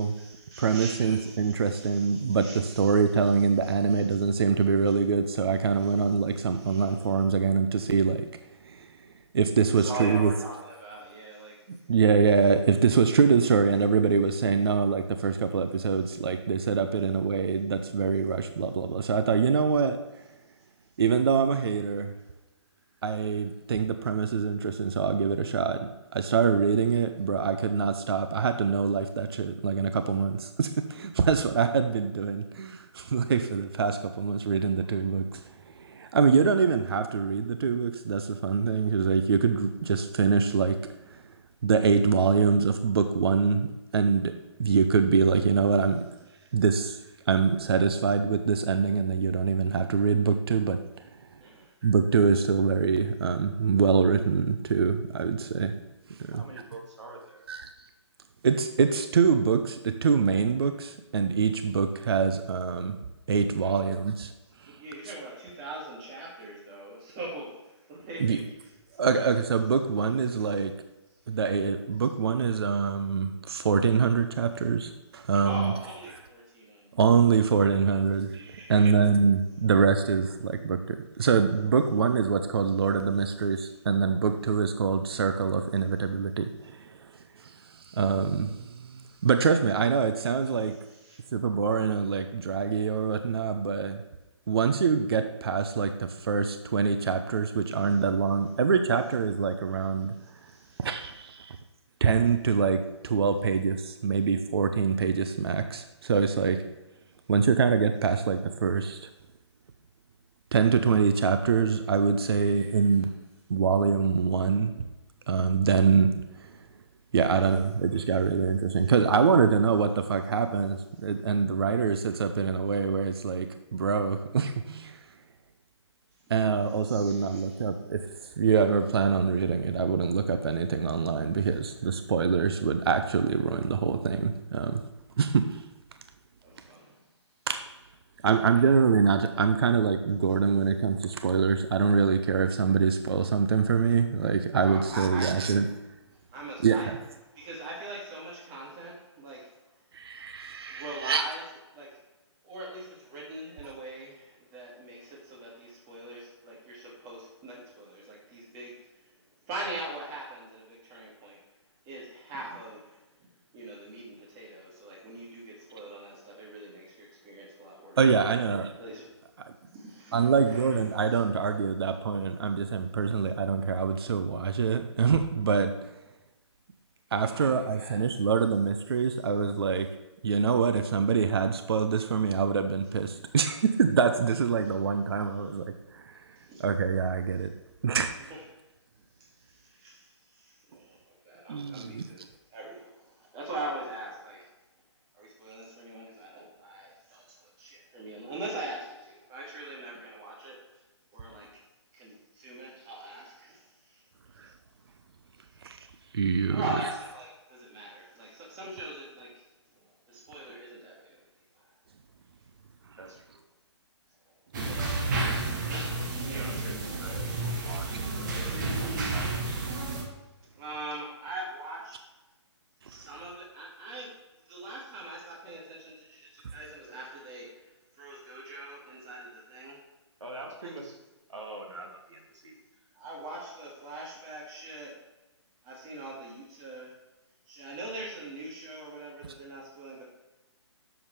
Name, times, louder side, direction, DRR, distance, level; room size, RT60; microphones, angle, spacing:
voice 1, 0.0-3.4 3.6-4.2 5.8-6.1 6.5-7.0 9.7-11.8 34.4-34.5 51.4-51.7 63.6-63.9 64.7-68.7 70.4-70.5 75.3-76.9 77.9-78.0 78.6-78.9 90.8-91.2 97.8-98.0 100.4-100.8 112.3-112.8 117.2-117.5 117.9-118.1 118.8-118.9 126.3-126.4 126.8-127.7 136.4-137.0 138.2-138.3 144.6-145.6 146.3-146.9 147.3-149.5 150.7-151.4 151.7-152.0 152.4-159.1 159.4-161.4 161.8-163.3 163.5-168.0 168.8-169.1 169.6-171.0 177.2-178.0 184.6-184.7 186.4-186.6 188.3-188.4 189.2-194.5 195.1-200.6 201.1-201.5 201.9-204.0 204.3-204.5 206.5-209.4 209.8-211.2 211.5-211.7 214.3-214.4 220.6-222.0 222.9-224.1 224.5-227.6 227.9-229.8 230.6-230.7 232.9-234.9 235.6-237.0 237.5-240.1, right 2 dB, 20° right, -3 dB, 2.3 m, -42 dB
voice 2, 0.6-8.3 8.6-8.9 9.3-10.3 11.7-20.1 21.0-22.1 23.0-41.2 41.6-46.1 46.5-47.0 47.3-50.9 51.8-55.8 56.1-56.4 57.5-57.7 58.4-63.0 63.3-64.3 64.6-64.7 68.2-68.4 69.0-70.7 71.3-75.7 76.9-87.1 87.4-90.8 91.3-94.0 94.5-100.1 100.8-101.6 102.0-106.7 107.3-109.1 110.5-113.1 113.5-114.7 115.3-116.6 117.1-125.0 126.3-134.8 135.2-135.7 137.5-137.6 138.2-145.7 146.6-147.0 149.9-151.2 168.0-168.7 169.4-169.5 170.1-175.8 177.1-180.0 180.2-186.2 186.6-187.5 187.8-188.1 191.5-192.0 204.4-204.5 205.6-205.8 206.1-206.6, right 6 dB, 55° right, 8 dB, 0.7 m, -25 dB
voice 3, 56.3-57.5 213.0-213.4 214.7-215.4 215.7-215.9 216.4-219.5 230.2-231.0 231.3-232.6, right 2 dB, 75° right, -1 dB, 2.6 m, -45 dB
sound 1, 214.5-220.0, right 2 dB, 40° right, 1.9 m, -31 dB
10.5 x 7.2 x 3.3 m, 1.1 s
figure-of-eight pair, 140°, 15 cm